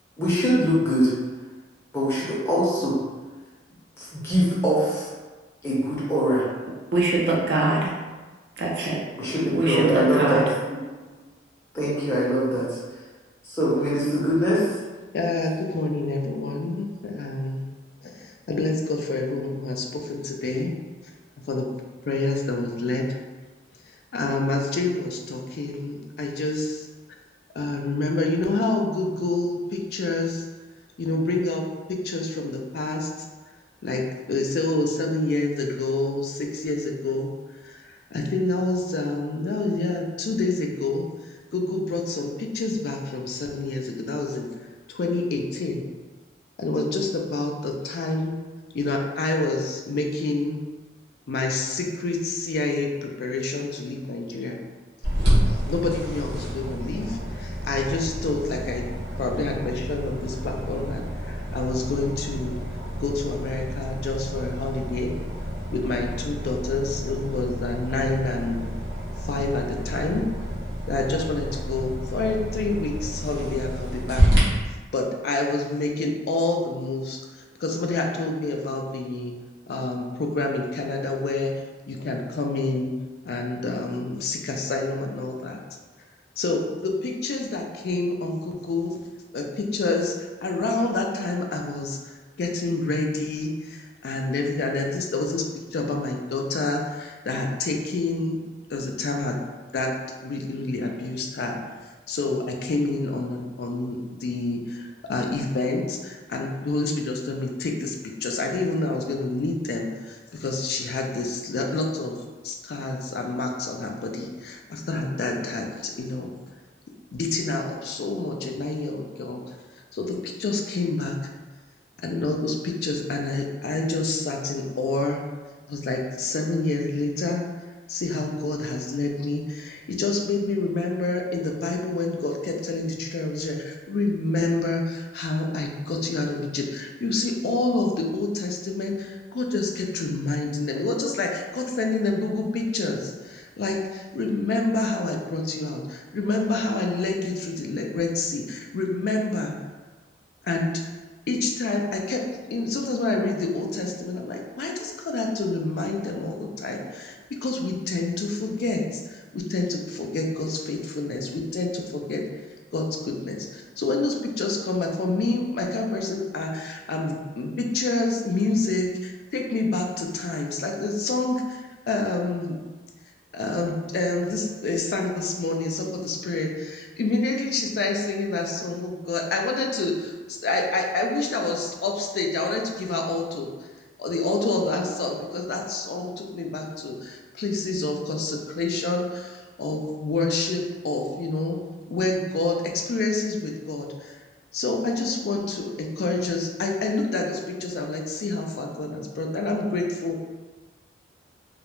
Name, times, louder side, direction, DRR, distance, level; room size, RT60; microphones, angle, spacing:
voice 1, 0.2-1.1 1.9-3.0 4.0-5.1 5.6-6.5 9.2-10.4 11.7-12.8 13.4-14.8, equal, 15° left, -8 dB, 0.6 m, -23 dB
voice 2, 6.9-7.9 8.6-9.0 9.5-10.5, right 2 dB, 65° right, -2 dB, 0.4 m, -23 dB
voice 3, 15.1-17.7 18.0-20.7 21.5-21.7 22.1-23.2 24.1-26.9 27.5-30.5 31.0-33.3 33.8-37.3 37.6-44.5 44.9-45.8 46.6-48.4 48.7-50.6 51.3-54.6 55.5-58.9 59.2-62.6 63.0-65.1 65.7-68.6 69.2-70.3 70.9-74.2 74.9-79.3 79.7-81.5 81.9-82.9 83.2-85.6 86.4-88.9 89.3-90.1 90.4-92.1 92.4-95.4 95.7-98.4 98.7-99.4 99.7-99.9 100.2-101.6 102.1-108.0 108.2-112.2 112.4-116.4 117.1-119.4 119.9-121.1 122.0-125.2 125.7-127.4 127.9-149.5 150.4-150.7 151.3-152.2 152.5-162.2 162.7-172.6 173.3-183.5 184.0-191.6 191.9-192.6 192.9-194.2 194.5-200.2, left 3 dB, 60° left, 2 dB, 0.3 m, -27 dB
sound 1, 55.0-74.4, equal, 85° right, 0.8 m, -28 dB
2.3 x 2.0 x 2.9 m, 1.3 s
head